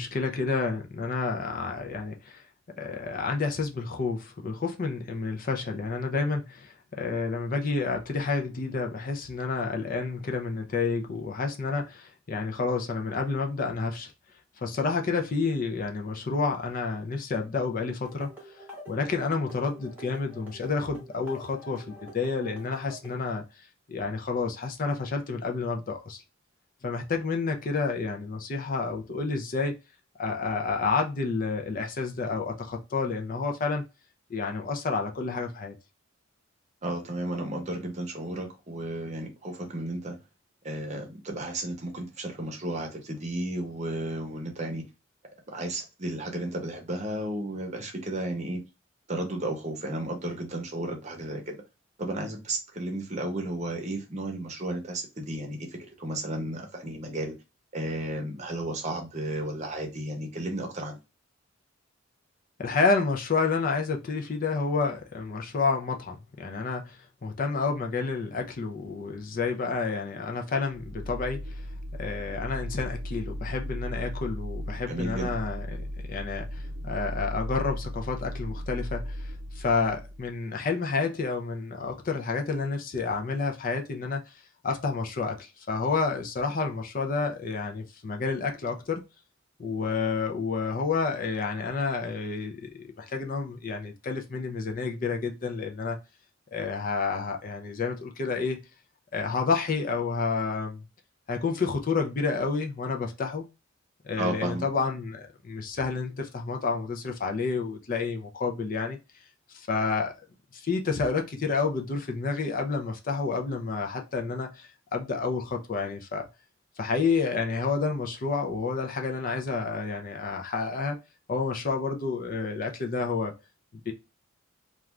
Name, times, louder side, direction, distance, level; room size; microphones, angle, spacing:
voice 1, 0.0-2.4 2.8-14.1 14.6-18.3 18.9-23.4 23.9-26.2 26.8-29.7 30.2-33.8 34.3-35.8 62.6-71.7 72.0-84.2 84.6-89.0 89.6-96.0 96.5-98.6 99.1-100.8 101.3-103.5 104.0-109.0 109.5-110.1 110.5-116.3 116.8-121.0 121.3-123.3 123.9-124.0, left 4 dB, 45° left, 0.5 m, -29 dB
sound 1, 18.0-23.2, equal, 10° right, 0.9 m, -47 dB
voice 2, 36.8-40.2 40.6-44.8 45.5-48.6 49.1-51.6 52.0-57.3 57.7-61.0 74.9-75.3 104.2-104.7, right 1 dB, 35° right, 0.8 m, -33 dB
sound 2, 70.7-80.3, equal, 70° right, 0.5 m, -36 dB
2.4 x 2.3 x 3.1 m
head